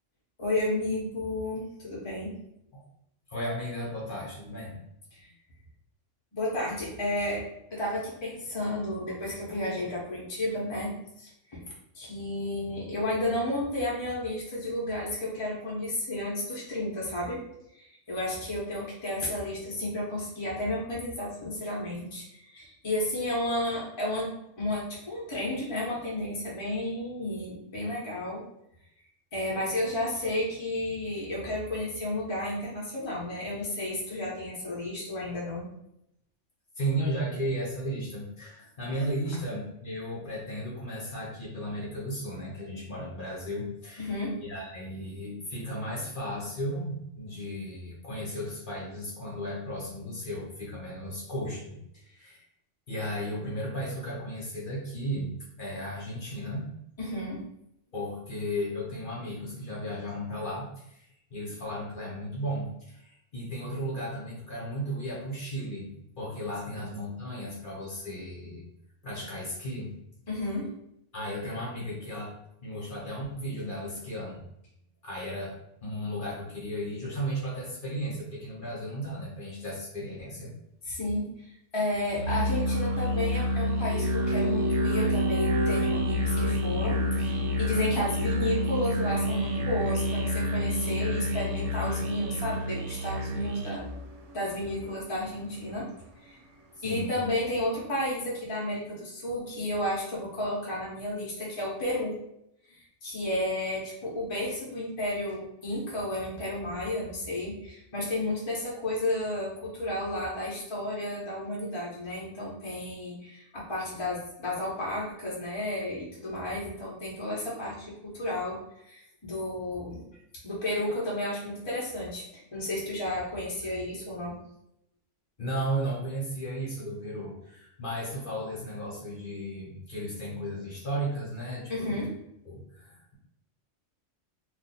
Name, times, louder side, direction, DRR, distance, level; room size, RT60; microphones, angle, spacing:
voice 1, 0.4-2.3 5.1-5.3 6.3-7.4 7.7-10.9 11.2-11.6 11.9-17.4 17.7-24.3 24.6-28.4 29.3-35.7 44.0-44.3 57.0-57.4 66.7-66.8 70.3-70.7 80.8-93.8 94.3-95.9 96.2-96.4 96.8-102.2 103.0-118.6 118.8-120.0 120.4-122.2 122.5-124.3 131.7-132.1, left 1 dB, 25° left, -6 dB, 0.8 m, -32 dB
voice 2, 3.3-4.8 36.8-44.1 44.4-52.4 52.9-56.7 57.9-65.9 66.2-68.6 69.0-69.9 71.1-72.3 72.6-74.4 75.0-75.5 75.8-80.5 96.7-97.1 125.4-132.0 132.4-133.1, equal, 45° left, -5 dB, 1.1 m, -35 dB
Musical instrument, 82.1-93.9, left 1 dB, 55° right, 0.5 m, -28 dB
sound 1, 82.3-96.3 96.6-96.7, right 2 dB, 70° right, 1.0 m, -36 dB
2.5 x 2.5 x 4.1 m, 0.77 s
omnidirectional pair, 1.3 m